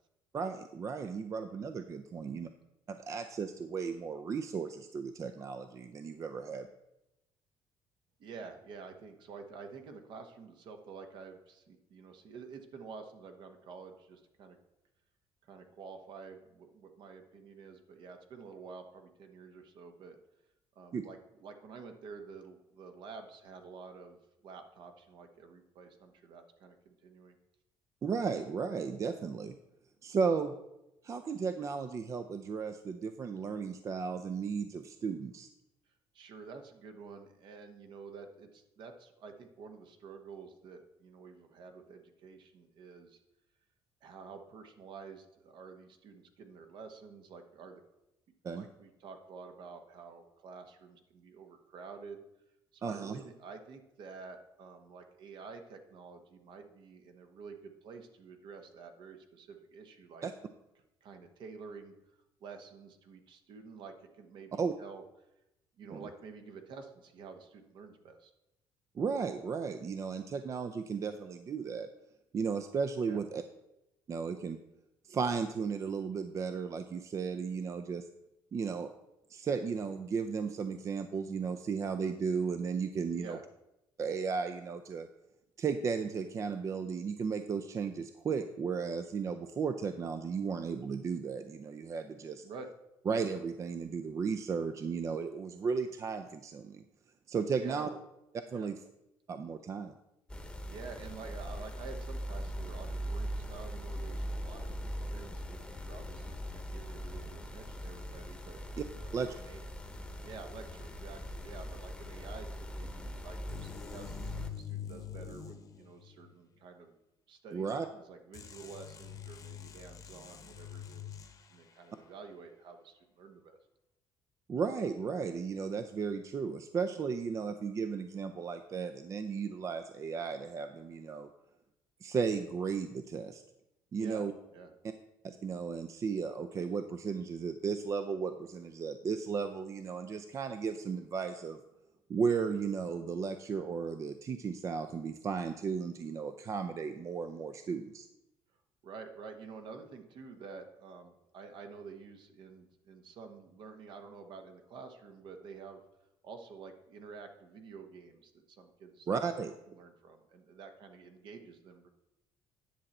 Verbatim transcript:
Right, right. And you brought up another good point. You know, have access to way more resources through the technology than you've ever had. Yeah, yeah, I think so. I, th- I think in the classroom itself, though, like I've see, you know, see, it, it's been a while since I've gone to college, just to kind of kind of qualify what, what my opinion is. But yeah, it's been a little while, probably ten years or so. But um, like like when I went there, the the labs had a lot of laptops, you know, like every place, and I'm sure that's kind of continuing. Right, right, definitely. So, how can technology help address the different learning styles and needs of students? Sure, that's a good one. And you know that it's that's I think one of the struggles that you know we've had with education is how personalized are these students getting their lessons? Like, are the Okay. like we've talked a lot about how classrooms can be overcrowded. So I really Uh-huh. think I think that um, like A I technology might be in a really good place to address that very specific issue, like That's, kind of tailoring lessons to each student. Like it can maybe oh, tell, you know, like maybe give a test and see how the student learns best. right, right. You know, and technology can definitely do that. You know, especially Yeah. with, you know, it can fine tune it a little bit better, like you said, and, you know, just, you know, set, you know, give them some examples, you know, see how they do. And then you can, you know, Yeah. A I, you know, to take that into accountability. You can make those changes quick. Whereas, you know, before technology, you weren't able to do that. You know, you had to just Right. write everything and do the research. And, you know, it was really time consuming. So Yeah. technology Yeah. definitely up more time. Yeah, and like uh, like I had some classes where on the work style, you know, there's a lot of people there and speaking. You obviously can't give every attention to everybody, but Yeah, let's, um, it, yeah, lecture exactly. Yeah, but like in A I, it can maybe like give some tests, see if the student does better with you know certain kind of study right. lessons, like visual lessons or maybe hands-on, whatever it is, and then kind of evaluate how the student learned the best. Right, right. And you know, that's very true. Especially, you know, if you give an example like that and then you utilize A I to have them, you know, say grade the test, you Yeah, know, yeah, and, you know, and see, uh, okay, what percentage is at this level, what percentage is at this level, you know, and just kind of give some advice of where, you know, the lecture or the teaching style can be fine tuned to, you know, accommodate more and more students. right, right. You know, another thing too that um, I I know they use in in some learning. I don't know about in the classroom, but they have also like interactive video games that some kids uh, Right. can learn from, and that kind of engages them.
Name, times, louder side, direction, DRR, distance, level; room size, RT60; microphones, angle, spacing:
voice 1, 0.3-2.5 2.9-6.7 20.9-21.1 28.0-29.6 30.0-30.5 31.0-35.5 48.4-48.7 52.8-53.2 60.2-60.3 64.6-64.7 65.9-66.0 69.0-71.9 72.3-73.4 74.1-74.6 75.0-78.0 78.5-78.9 79.3-83.4 84.0-85.1 85.6-92.4 93.1-96.8 97.3-97.9 98.5-98.7 99.3-100.0 109.1-109.3 117.5-117.9 124.5-131.3 132.0-133.4 133.9-134.3 135.2-141.6 142.1-148.1 159.1-159.5, right 5 dB, 35° right, 9 dB, 0.5 m, -35 dB
voice 2, 8.2-14.6 15.5-20.2 20.7-24.2 24.4-27.4 36.1-43.2 44.0-47.8 48.5-52.2 52.7-60.2 61.0-61.9 62.4-65.0 65.8-68.3 73.1-73.2 83.1-83.4 92.4-92.7 97.6-98.0 98.5-98.7 100.7-108.6 108.9-109.6 110.2-116.9 117.3-121.1 121.5-123.6 134.0-134.2 134.5-134.7 148.8-155.8 156.2-159.1 159.7-161.9, right 5 dB, 65° right, 6 dB, 1.2 m, -49 dB
sound 1, 100.3-114.5, equal, 10° left, 1.0 m, -41 dB
sound 2, 113.5-116.3 118.3-121.8, left 9 dB, 45° left, 1.0 m, -46 dB
10.0 x 6.6 x 4.3 m, 0.89 s
cardioid pair, 120°, 9 cm